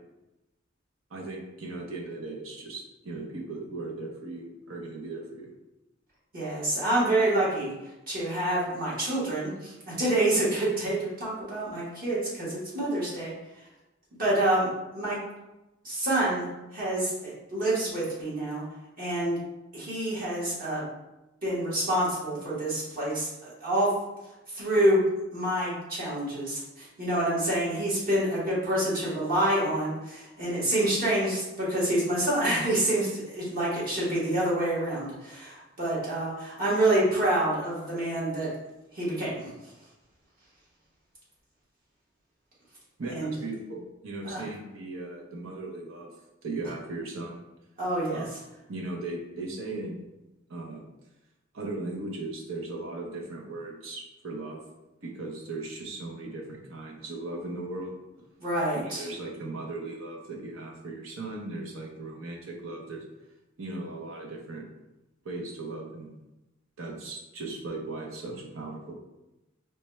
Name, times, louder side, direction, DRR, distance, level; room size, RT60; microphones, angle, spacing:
voice 1, 1.1-5.5 43.0-46.1 46.4-47.4 48.1-48.3 48.7-50.1 50.5-50.8 51.5-54.6 55.0-58.0 58.8-63.0 63.6-64.6 65.2-66.1 66.8-68.9, right 2 dB, 75° right, 0 dB, 0.8 m, -37 dB
voice 2, 6.3-7.7 8.1-13.3 14.2-15.2 15.8-16.5 16.7-18.6 19.0-19.4 19.7-20.9 21.4-24.0 24.5-25.0 25.3-38.5 38.9-39.5 43.1-43.3 44.2-44.4 47.8-48.2 58.4-59.0, right 1 dB, 45° right, -7 dB, 1.4 m, -27 dB
4.2 x 2.3 x 3.1 m, 0.97 s
head